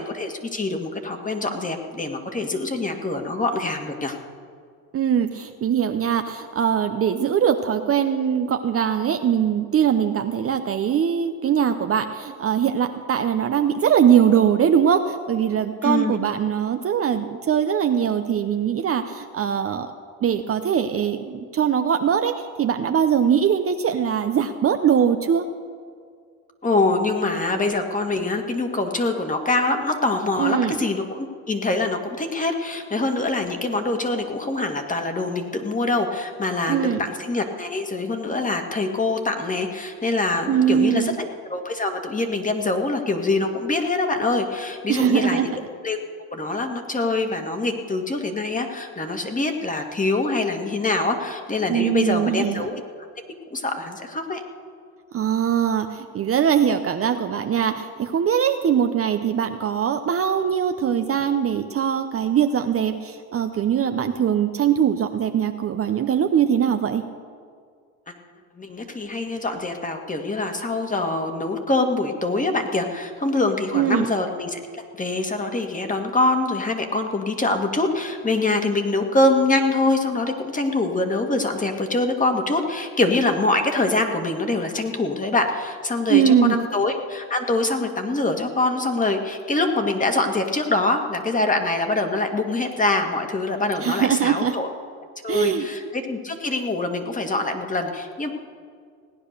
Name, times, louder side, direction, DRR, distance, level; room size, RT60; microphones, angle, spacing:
voice 1, 0.0-4.1 15.8-16.2 26.6-45.5 45.8-46.0 46.3-52.7 53.5-54.4 68.6-94.7 95.2-98.3, left 2 dB, 20° left, 5 dB, 2.0 m, -24 dB
voice 2, 4.9-19.9 20.2-25.5 30.4-30.7 36.7-37.0 40.5-41.2 44.9-45.5 51.7-52.7 55.1-67.1 73.7-74.1 86.1-86.6 93.8-94.6 95.3-95.7, right 8 dB, 30° right, 7 dB, 0.8 m, -21 dB
17.0 x 9.8 x 6.7 m, 2.1 s
supercardioid pair, 90°, 43 cm